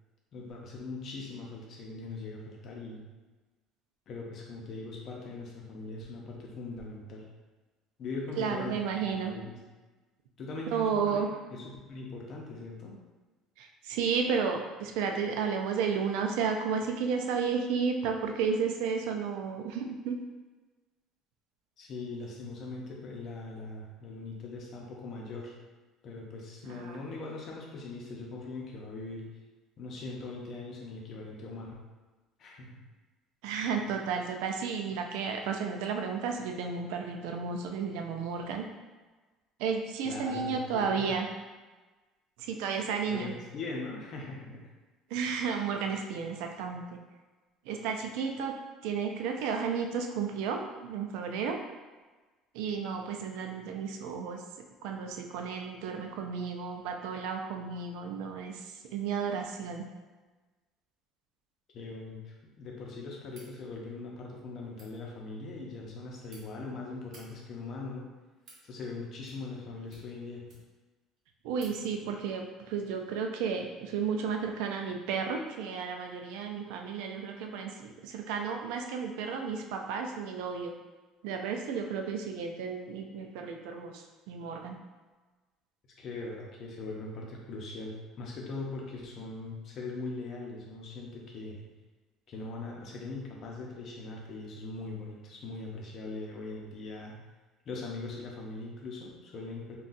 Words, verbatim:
van a ser muchísimas otras que nos llega a faltar y, pero pues como te digo, es parte de nuestra familia, es una parte fundamental. Vivir con Claro, me imagino. Tú también tienes un padre, No, eso es súper importante, ¿cierto? sí, pero espérate, hablemos de Luna, o sea, ¿cómo así que ya está viejita? ¿Por qué dices eso? No. Sí, lastimosamente pues la, la, la lunita ya está un poco mayor, pero pues no, no, igual no seamos pesimistas, yo confío en que va a vivir unos ciento veinte años en el equivalente humano. Total, total, sí, mira que respondiendo a la pregunta, sí, yo tengo un perrito hermoso que se llama Morgan. Él sí está Claro, niño súper lindo. todavía, sí, todavía está niño. Morgan Steven, ¿no? Morgan Steven, exactamente. Está chiquito, tiene creo que dos añitos cumplió en febrero. Y no, pues es la luz de mis ojos. Cuando estoy con él, duerme conmigo, va a todo lado conmigo. No, es, es mi adoración. Qué bonito. De por sí los perritos se vuelven una parte fundamental de la familia y ya son hasta igual o más importantes que un humano, ¿no? Eso se ve muchísimo en las familias hoy en día. Uy, sí, porque pues yo creo que soy mucho más cercana a mi perro que a la mayoría de mi familia. Yo creo que por enci- cercano más que a mi perro, a mis papás y mi novio. De resto, yo creo que el siguiente es mi, mi perrito hermoso, mi Morgan. Es que de verdad que se vuelven parte crucial, más que todo porque son seres muy leales, uno siente que, que no van a, serían incapaces de traicionarte y eso es muy bonito, es muy apreciable hoy en día. Los amigos y la familia incluso suelen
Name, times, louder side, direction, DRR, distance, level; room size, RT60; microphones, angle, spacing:
voice 1, 0.3-3.0 4.1-7.3 8.0-9.6 10.4-11.2 11.5-13.0 21.8-25.5 26.0-29.3 29.8-31.8 32.4-32.8 40.0-41.1 43.1-44.7 61.7-68.1 68.6-70.5 86.0-91.7 92.3-97.2 97.6-99.8, left 3 dB, 45° left, -1 dB, 0.6 m, -41 dB
voice 2, 8.4-9.3 10.7-11.3 13.6-20.2 26.6-27.0 33.4-38.7 39.6-41.3 42.4-43.3 45.1-47.0 47.7-48.6 48.8-51.6 52.5-54.4 54.8-58.6 58.9-59.9 71.4-80.7 81.2-84.8, right 6 dB, 85° right, 3 dB, 0.4 m, -32 dB
sound 1, 63.3-63.5 64.6-64.9 65.9-66.4 67.0-67.2 68.0-68.6 69.2-69.6 69.9-70.8 71.2-71.3 71.5-71.8, right 2 dB, 45° right, 1.1 m, -56 dB
3.8 x 2.3 x 2.6 m, 1.3 s
cardioid pair, 145°, 0 cm